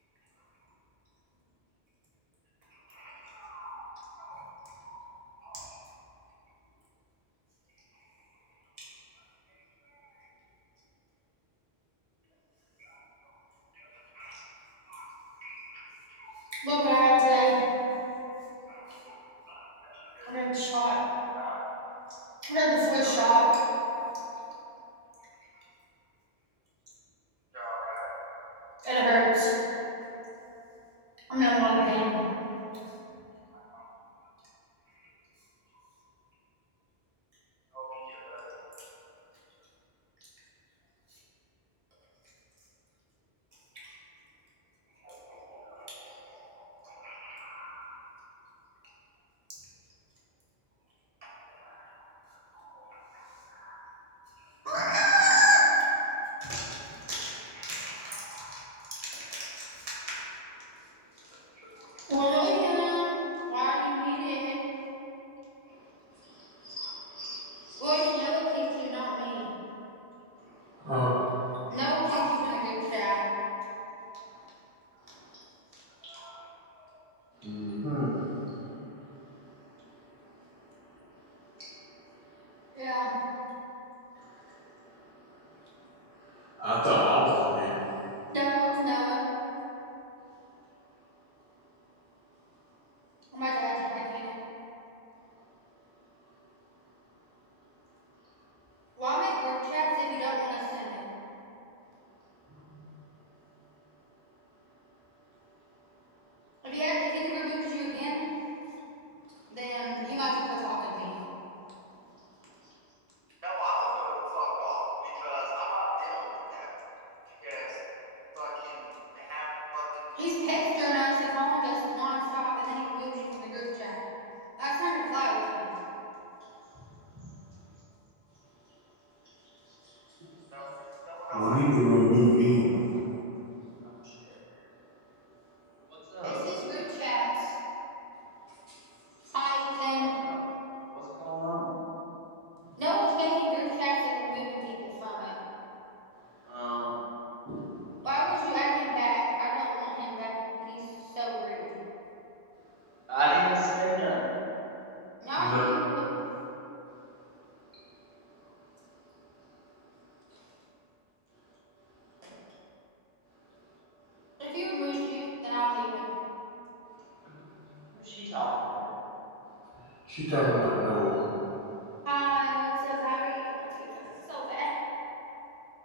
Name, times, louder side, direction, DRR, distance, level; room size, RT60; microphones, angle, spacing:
voice 1, 2.9-3.9 4.2-4.4 4.8-5.0 5.4-5.7 8.8-8.9 12.8-13.0 13.7-13.9 14.1-14.4 14.9-15.0 15.4-15.8 16.2-17.6 18.7-19.2 19.5-21.0 21.3-21.6 22.4-23.6 24.1-24.2 27.5-28.1 28.8-29.5 31.3-32.2 33.7-33.9 37.7-38.5 45.0-48.0 51.5-52.0 52.5-53.8 54.6-55.7 56.4-56.8 57.1-60.2 61.8-63.2 63.5-64.7 67.8-69.5 71.7-73.2 76.1-76.5 76.7-76.9 82.7-83.1 88.3-89.2 93.3-94.3 99.0-101.0 102.5-102.6 106.6-108.3 109.5-111.2 113.4-116.7 117.4-117.8 118.3-118.8 119.2-124.0 124.6-125.7 130.2-130.7 131.1-131.6 132.7-132.8 133.8-134.4 136.2-137.6 139.2-140.1 142.8-145.4 148.0-151.8 155.2-156.1 162.2-162.3 164.4-166.1 167.3-167.4 172.1-174.7, right 1 dB, 40° right, -8 dB, 0.6 m, -30 dB
voice 2, 66.3-68.0 70.8-71.2 72.1-72.2 77.4-78.1 86.3-87.7 102.7-102.8 131.3-132.7 145.2-145.3 147.4-147.6 155.4-155.6 170.1-171.3, equal, 25° right, -14 dB, 1.5 m, -26 dB
voice 3, 135.9-136.4 140.2-140.4 140.9-141.7 146.5-146.9 153.1-154.2 168.0-168.8, right 2 dB, 60° right, -7 dB, 1.0 m, -29 dB
4.2 x 2.1 x 2.6 m, 2.9 s
omnidirectional pair, 1.1 m